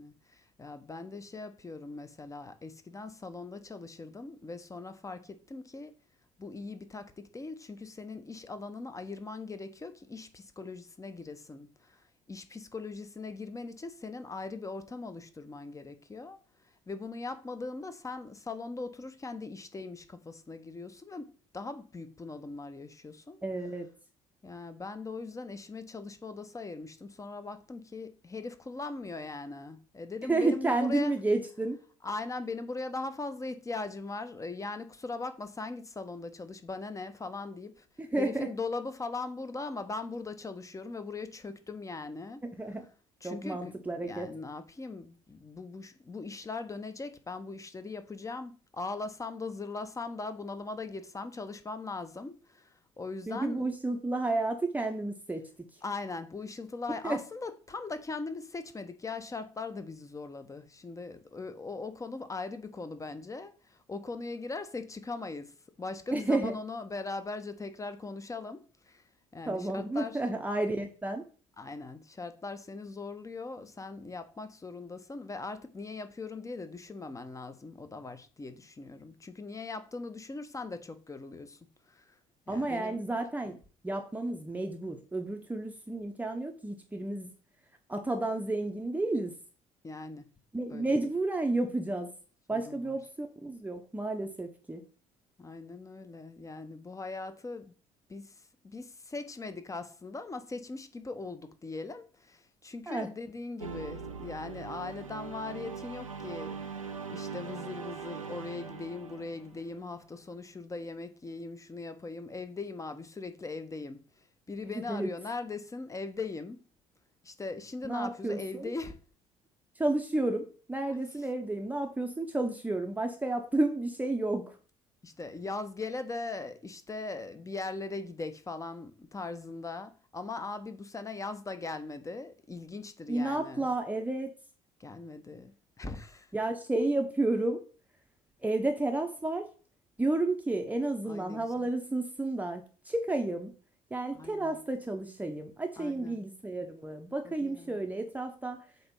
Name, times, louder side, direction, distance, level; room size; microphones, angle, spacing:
voice 1, 0.0-6.0 6.4-16.4 16.9-23.4 24.4-31.2 32.0-37.9 38.2-42.4 43.2-43.7 44.0-53.7 55.8-65.5 65.8-69.0 69.3-70.2 71.6-81.6 81.9-82.2 82.5-83.0 89.8-90.2 90.7-91.1 92.5-93.0 95.4-97.7 98.1-106.6 107.1-116.6 117.2-119.0 120.9-121.0 125.0-133.7 134.8-136.3 141.1-141.7 144.1-144.6 145.8-146.2 147.2-147.8, left 3 dB, 20° left, 0.9 m, -40 dB
voice 2, 23.4-23.9 30.3-31.8 38.0-38.5 42.4-42.8 43.2-44.3 53.3-55.5 57.0-57.2 66.1-66.6 69.5-71.2 82.5-83.6 83.8-87.3 87.9-89.4 90.5-92.1 92.5-94.8 102.9-103.1 114.6-115.1 117.8-118.7 119.8-124.6 133.1-134.3 136.3-137.6 138.4-139.5 140.0-143.5 143.9-148.6, right 2 dB, 10° right, 0.8 m, -31 dB
sound 1, 103.6-110.0, right 5 dB, 90° right, 0.6 m, -41 dB
7.9 x 3.0 x 5.4 m
figure-of-eight pair, 55°, 17 cm